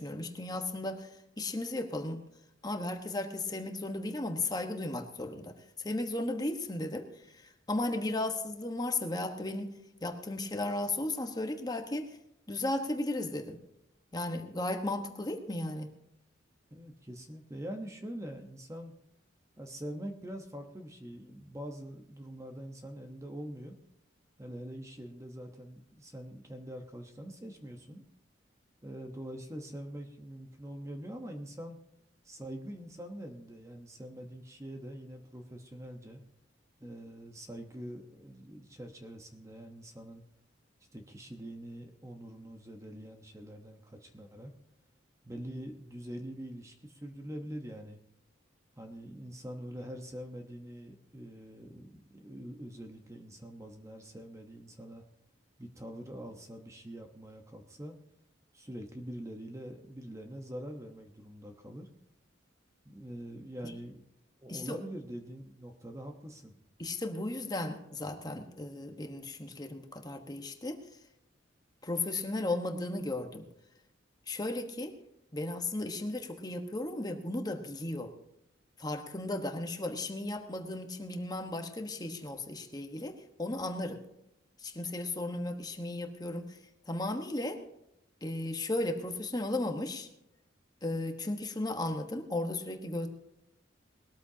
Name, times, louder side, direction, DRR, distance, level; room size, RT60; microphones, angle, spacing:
voice 1, 0.0-2.2 2.6-9.7 10.0-12.1 12.5-13.6 14.1-15.9 63.6-63.7 64.5-64.8 66.8-70.8 71.8-73.5 74.3-75.0 75.3-78.1 78.8-84.0 84.6-86.6 86.9-87.6 88.2-90.1 90.8-93.1, left 2 dB, 20° left, 4 dB, 1.3 m, -35 dB
voice 2, 16.7-18.9 19.6-23.7 24.4-28.0 28.8-31.8 32.2-36.2 36.8-40.2 40.9-44.5 45.2-48.0 48.8-55.0 55.6-58.0 58.5-61.9 62.8-64.0 64.4-66.6, equal, 15° right, 4 dB, 1.1 m, -44 dB
20.5 x 13.5 x 2.9 m, 0.81 s
head